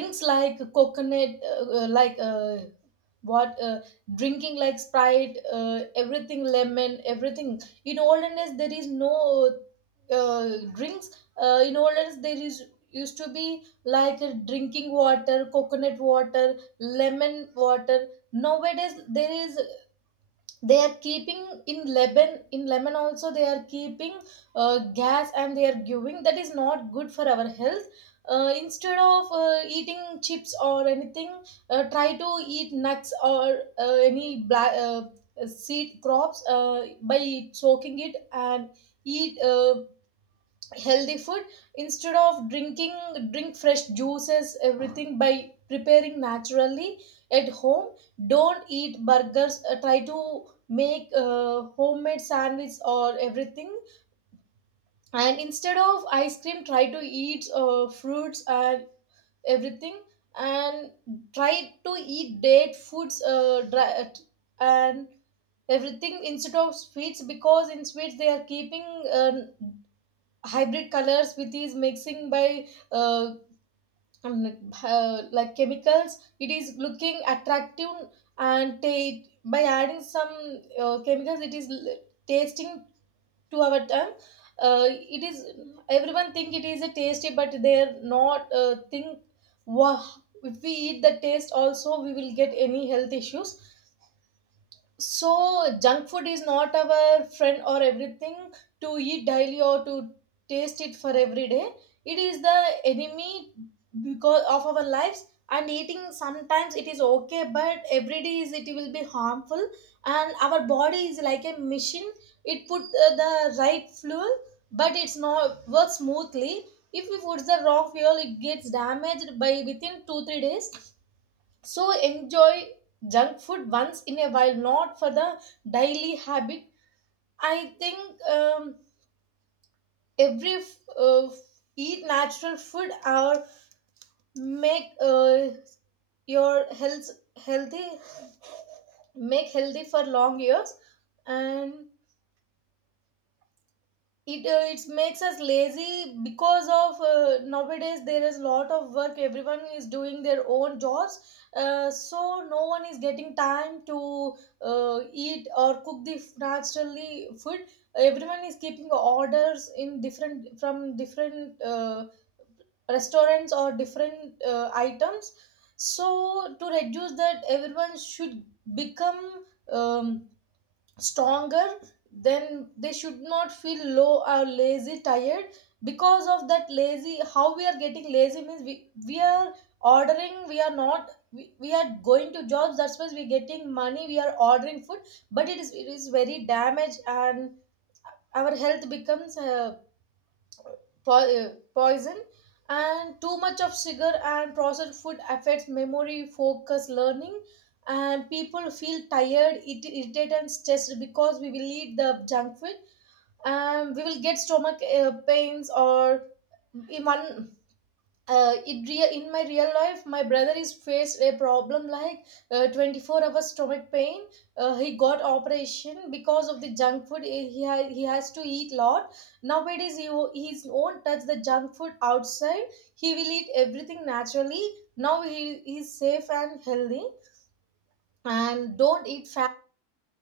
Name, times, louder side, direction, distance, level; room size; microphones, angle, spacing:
voice 1, 0.0-2.7 3.2-3.8 4.1-9.6 10.1-11.1 11.4-12.7 12.9-13.6 13.8-18.1 18.3-19.8 20.6-35.1 35.4-38.7 39.1-39.8 40.7-45.4 45.7-47.9 48.2-50.4 50.7-53.8 55.1-58.8 59.4-60.0 60.3-64.1 64.6-65.1 65.7-69.8 70.4-73.3 74.2-78.1 78.4-79.2 79.4-82.0 82.3-82.8 83.5-84.1 84.6-89.2 89.7-90.2 90.4-93.5 95.0-100.1 100.5-101.7 102.1-103.7 103.9-105.2 105.5-109.7 110.0-112.1 112.4-114.4 114.7-116.6 116.9-120.9 121.6-122.7 123.0-126.6 127.4-128.7 130.2-131.4 131.8-133.5 134.4-135.6 136.3-138.6 139.2-140.7 141.3-141.8 144.3-154.3 154.6-157.6 157.9-162.1 162.9-165.3 165.8-169.4 169.7-170.2 171.0-171.8 172.1-175.5 175.8-179.5 179.8-181.0 181.3-187.5 188.0-189.7 190.6-190.8 191.1-192.2 192.7-197.4 197.9-202.8 203.4-206.2 206.7-207.4 208.3-214.3 214.6-222.7 223.0-227.1 228.2-229.5, right 10 dB, 65° right, 0.7 m, -25 dB
6.0 x 4.4 x 3.7 m
omnidirectional pair, 1.6 m